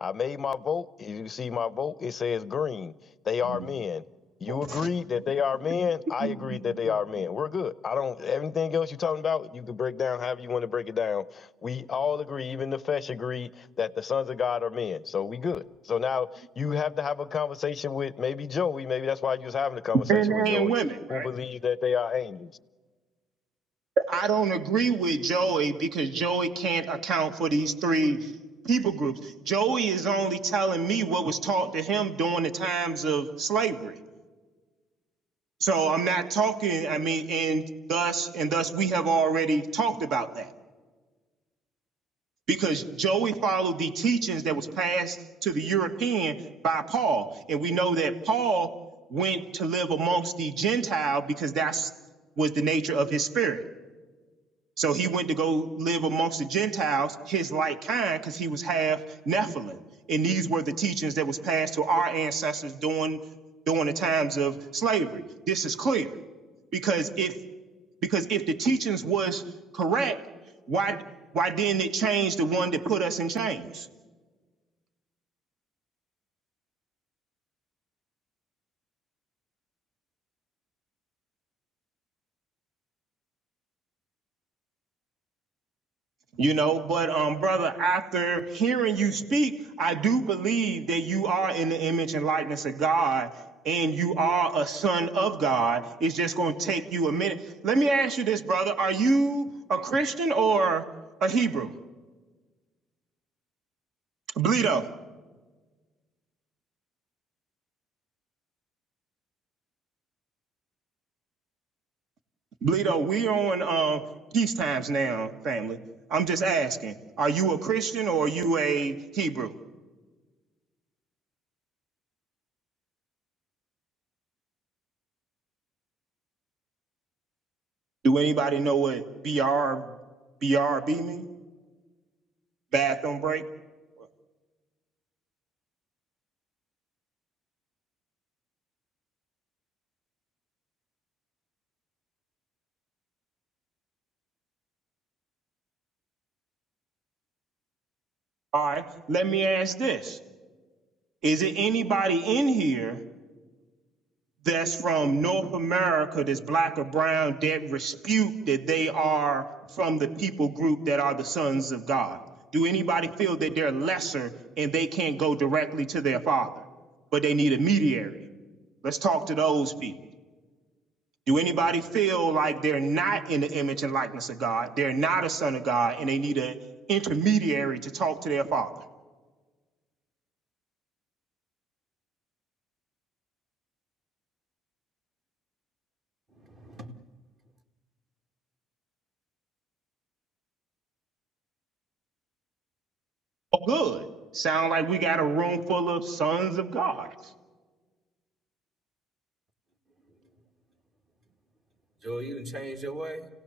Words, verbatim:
I made my vote. If you see my vote, it says green. They are men. You agreed that they are men. I agreed that they are men. We're good. I don't, everything else you're talking about, you can break down however you want to break it down. We all agree, even the flesh agree that the sons of God are men. So we good. So now you have to have a conversation with maybe Joey. Maybe that's why you was having a conversation with Joey, women, who right? believe that they are angels. I don't agree with Joey because Joey can't account for these three people groups. Joey is only telling me what was taught to him during the times of slavery. So I'm not talking, I mean, and thus, and thus we have already talked about that. Because Joey followed the teachings that was passed to the European by Paul. And we know that Paul went to live amongst the Gentile because that was the nature of his spirit. So he went to go live amongst the Gentiles, his like kind, because he was half Nephilim. And these were the teachings that was passed to our ancestors during during the times of slavery. This is clear, because if because if the teachings was correct, why why didn't it change the one that put us in chains? You know, but um, brother, after hearing you speak, I do believe that you are in the image and likeness of God, and you are a son of God. It's just going to take you a minute. Let me ask you this, brother. Are you a Christian or a Hebrew? Bleedo. Bleedo, we on um, peace times now, family. I'm just asking, are you a Christian or are you a Hebrew? Do anybody know what B R B R B mean? Bathroom break? All right, let me ask this. Is it anybody in here that's from North America, that's black or brown, that dispute that they are from the people group that are the sons of God? Do anybody feel that they're lesser and they can't go directly to their father, but they need a mediator? Let's talk to those people. Do anybody feel like they're not in the image and likeness of God, they're not a son of God, and they need an intermediary to talk to their father? Oh, good. Sound like we got a room full of sons of God. Joey, you done changed your way?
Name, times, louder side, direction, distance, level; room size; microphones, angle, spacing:
voice 1, 0.0-2.9 3.2-4.0 4.4-20.7 21.1-22.5, left 6 dB, 30° left, 0.6 m, -29 dB
voice 2, 4.5-4.9 6.2-6.6 6.8-6.9 20.1-21.3 24.0-28.3 28.6-34.0 35.6-40.5 42.5-46.4 46.6-48.7 49.1-51.9 52.4-53.6 54.8-59.0 59.2-59.8 60.1-63.2 63.7-66.1 66.7-67.4 68.0-69.4 69.7-70.2 70.7-71.0 71.3-73.9 86.4-93.3 93.6-100.9 101.2-101.7 104.3-104.9 112.6-114.1 114.3-115.8 116.1-119.5 128.0-129.9 130.4-131.3 132.7-133.4 134.0-134.1 148.5-150.2 151.2-153.0 154.4-159.5 159.8-162.2 162.5-166.5 167.1-168.2 168.8-170.0 171.3-176.6 176.9-178.7 193.6-194.1 194.3-197.1, right 4 dB, 55° right, 1.6 m, -26 dB
voice 3, 186.3-187.0 200.2-200.3 202.0-203.3, right 1 dB, 30° right, 2.0 m, -37 dB
29.5 x 17.5 x 7.2 m
cardioid pair, 165°, 0 cm